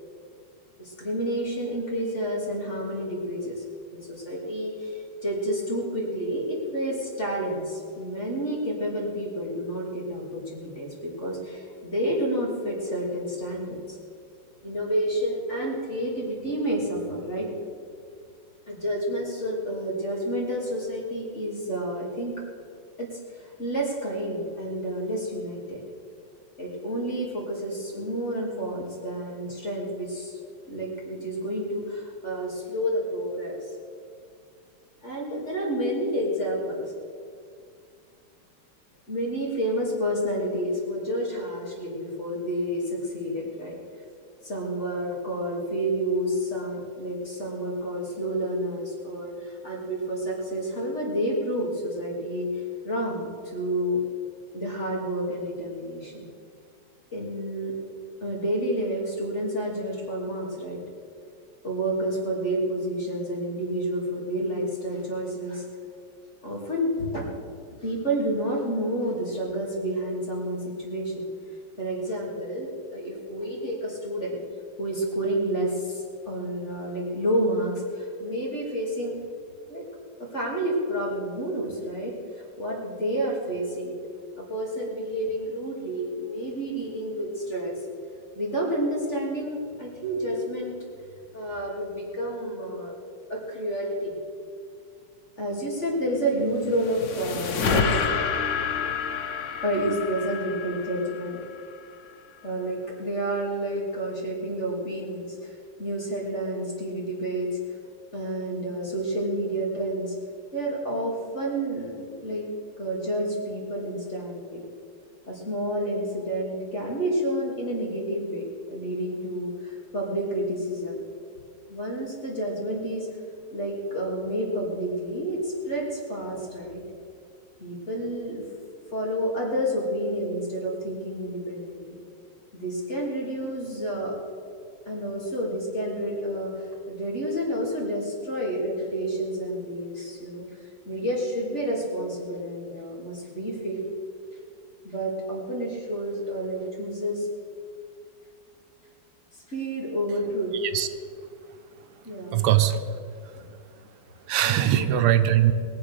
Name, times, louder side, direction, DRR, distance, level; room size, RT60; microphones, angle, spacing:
voice 1, 0.8-3.6 3.9-14.0 14.6-17.5 18.7-22.3 23.0-23.1 23.3-25.8 26.6-30.4 30.7-33.6 35.0-36.8 39.1-43.8 44.4-54.0 54.5-56.3 57.1-57.8 58.2-60.8 61.6-65.7 66.4-67.3 67.8-71.3 71.8-74.4 74.8-79.2 79.7-79.8 80.2-84.0 84.4-87.8 88.3-90.7 91.3-92.9 93.3-94.2 95.4-98.0 99.6-101.4 102.4-107.6 108.1-110.1 110.5-112.5 112.8-114.6 115.3-121.1 121.7-123.1 123.5-126.8 127.6-128.4 128.9-132.0 132.5-134.1 134.9-143.8 144.8-147.3 149.3-150.5 152.0-152.4 154.4-154.8, right 1 dB, 30° left, -3 dB, 3.2 m, -29 dB
sound 1, 96.4-101.8, left 6 dB, 60° left, 0.8 m, -29 dB
voice 2, 152.3-152.8 154.3-155.5, right 12 dB, 85° right, 9 dB, 1.8 m, -20 dB
21.5 x 7.7 x 6.5 m, 2.2 s
omnidirectional pair, 2.4 m